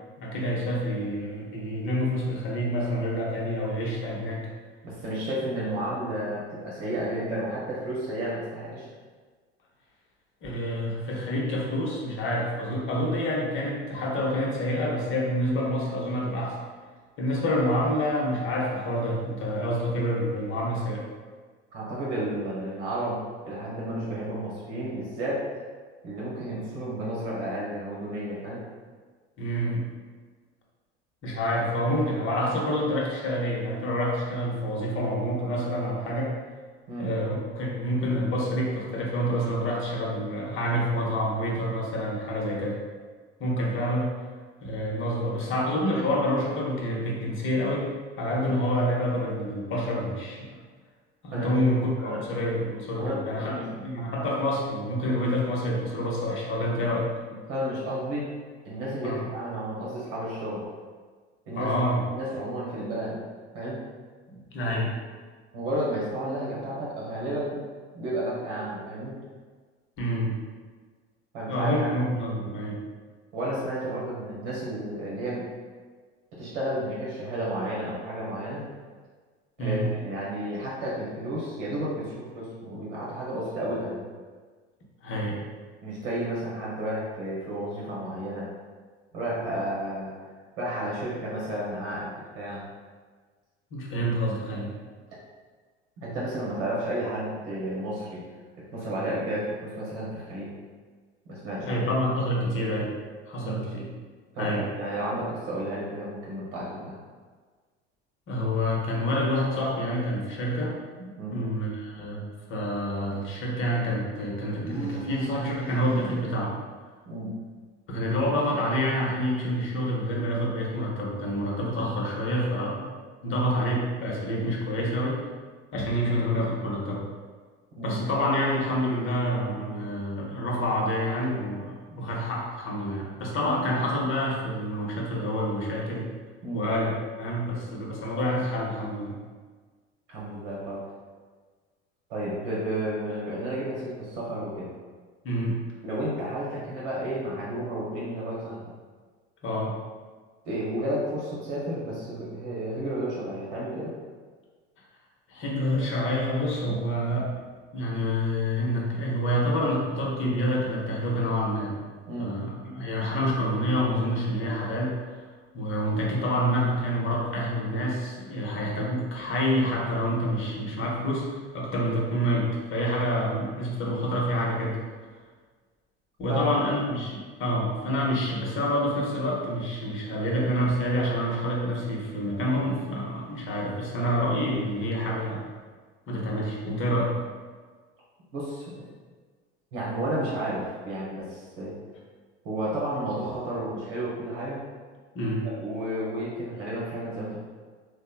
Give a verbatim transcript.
كده شايف ال- بيلموا فلوس في الخليج مثلا ويرجع تاني لو يعيش هناك. بس مش شايف ان المعاملة بتبقى سيئة جدا وحتى الفلوس سيئة ما تستحقش؟ آه، في الخليج كفلوس مش عارف، أظن أظن يعني كانت حتى لو كانت سيئة، بس هي بالنسبة لمصر أظن هتبقى أحسن. بالنسبة للمعاملة مش عارف الحوار ده، أنت قصدك إيه بال- بالمعاملة السيئة؟ اعتقد ال- العرب الى حد ما مش بيحبوا المصريين بالذات، اللي ممكن يبصوا لهم بنظرة اقل او دونية، فاهم؟ مم. مش عارف، هو ممكن هو على حسب برضه أنت رايح تشتغل إيه. يعني أنت لو رايح تشتغل في وظيفة مرموقة مثلا أو حاجة، امم. آه، ممكن ممكن البصة دي بتختلف. لو أنت مثلا رايح تشتغل عامل في مطعم، ويتر مثلا، حاجة زي كده، ممكن فعلا آه، النظرة. بس أظن الحوار ملوش علاقة بالج- بالجنسية قوي، على قد ما هو له علاقة بإن البشر مش انا عندهم بشوف من جوه آه، عنصرية عنصرية هو يعني حتى مش يعني حتى في مصر ممكن الويتر في مصر يتبص له بصة وحشة، ولا أنت إيه رأيك؟ فاهم، مش قصدي الناس اللي انت اه. بتتعامل معاهم، قصدي اصحاب الشغل، الناس اه. الناس عموما في البلد، فاهم؟ أيوه. مجرد ما يسمعوا اللهجة بتاعتك غالبا بيبقى ده التعامل، فاهمني؟ امم. فمش اه، عارف ممكن يعني. وجهة نظر، أيوه. وانا سمعت برضو ان الناس ال- اللي هي بتشتغل من غير شهادة معينة او حاجة معينة، آه، امم. يعني حتى في الفلوس يا دوبك بيصرفوا فلوسهم وبيبعتوا حاجة بسيطة قوي لأهلهم. أيوه. مش زي مثلا حد رايح في في وظيفة معينة، رايح بقى، رايح على شركة مثلا عقد بتاع. فهمت قصدك، أيوه. انت مثلا ما تعرفش اي حد مصري اتنصب عليه قبل كده في فلوس مثلا في الخليج؟ ما سمعتش هي عنه. فعلا حصلت كتير، أيوه. حصلت كتير. طب أيوه. يعني لو عندك قصة قولها لي كده ممكن نتعظ منها. هو كان والد واحد صاحبي يعني كان في شركة. مم. م- فالشركة يعني كانت كانت الك- الكفيل صاحب الشركة كان هو الكفيل بتاعه. مم. فكان اللي هو ضغط عليه يعني عشان يمشي من الشغل من غير ما ياخد بقية مرتبه. كان مرتبه اتأخر شوية، فضغط عليه بأساليب مش كويسة أوي عشان يمشي من غير ما ياخد مرتبه. مم. بس طبعا يعني الحمد لله، آه، رفع قضية يعني و- وخد حقه الحمد لله يعني. بس طبعا كان حصل بقى في المناوشات في الأول مشاكل مم. وقلق، فاهم؟ بس بس الموضوع يعني اتحل الحمد لله. الحمد لله برضه. طيب ب... ب... بما اننا جبنا سيرة السفر وكده، امم. لو انت حالتك هنا بقى ايه معدومة والدنيا بايظة، اه. إيه وجالك فرصة تسافر بس ه- هجرة غير شرعية، هتعمل كده؟ هجرة غير شرعية، بص هو يعني انك هو يعتبر انك بتلقي بيدك الى التهلكة نوعا ما. مم. فهي حاجة مش قانونية وما اظنش ان هي حلال. و- وانت اكيد طبعا مهما كانوا برضو اهل الناس هيحتاجوك حي، حتى لو انت مش مش معاك فلوس، اكتر من تكون ميت. فهي حاجة نسبة المخاطرة فيها عالية جدا. فاهمك. وطبعا انا مش اه فانا مش بس انا برضو في نفس الوقت مش مش هجيلك ان انا مثالي عشان انا مش حاطط نفسي في مكانهم، فمش عارف. بس انا رأيي ان هي حاجة ما تتعملش. انت ايه رأيك؟ بص، يعني هو انا مش عارف يعني، بس هو طبعا الموضوع خطر ومش حلو وكل حاجة، امم. و... ويمكن غالبا فعلا زي ما انت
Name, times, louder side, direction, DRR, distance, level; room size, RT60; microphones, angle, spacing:
voice 1, 0.2-4.4 10.4-16.5 17.2-21.0 29.4-29.8 31.2-36.3 37.0-42.8 43.4-44.1 44.6-47.8 48.2-50.5 51.2-57.1 59.0-59.3 61.5-62.0 64.3-64.9 70.0-70.3 71.5-72.8 79.6-79.9 85.0-85.4 93.7-94.7 101.6-102.9 103.3-103.9 104.4-104.6 108.3-112.2 112.5-116.5 117.9-122.9 123.2-125.2 125.7-127.0 127.8-136.1 136.5-136.9 137.2-139.2 145.2-145.6 149.4-149.7 155.3-157.3 157.7-161.8 162.2-165.2 165.5-174.8 176.2-185.4 186.1-187.1 195.1-195.4, equal, 35° left, -3 dB, 0.8 m, -27 dB
voice 2, 4.8-8.9 21.7-25.4 26.0-28.6 36.9-37.1 51.3-51.5 52.0-52.2 52.9-53.7 57.3-58.2 58.6-60.6 61.5-61.7 62.1-63.2 63.5-63.8 65.5-67.6 67.9-69.1 71.3-71.9 73.3-75.4 76.4-78.6 79.6-84.0 85.8-88.5 89.1-90.1 90.6-92.6 96.0-98.2 98.7-100.5 101.3-101.8 103.4-103.6 104.3-106.9 111.2-111.4 117.1-117.4 127.8-127.9 136.4-136.6 140.1-140.8 142.1-144.7 145.8-148.7 150.4-153.9 162.1-162.3 176.3-176.4 188.3-188.9 189.7-191.7 192.4-194.6 195.4-197.4, right 1 dB, 65° right, -6 dB, 0.8 m, -32 dB
sound 1, 114.6-116.6, right 2 dB, 15° right, 0.5 m, -36 dB
3.0 x 2.1 x 2.3 m, 1.5 s
hypercardioid pair, 75°, 35 cm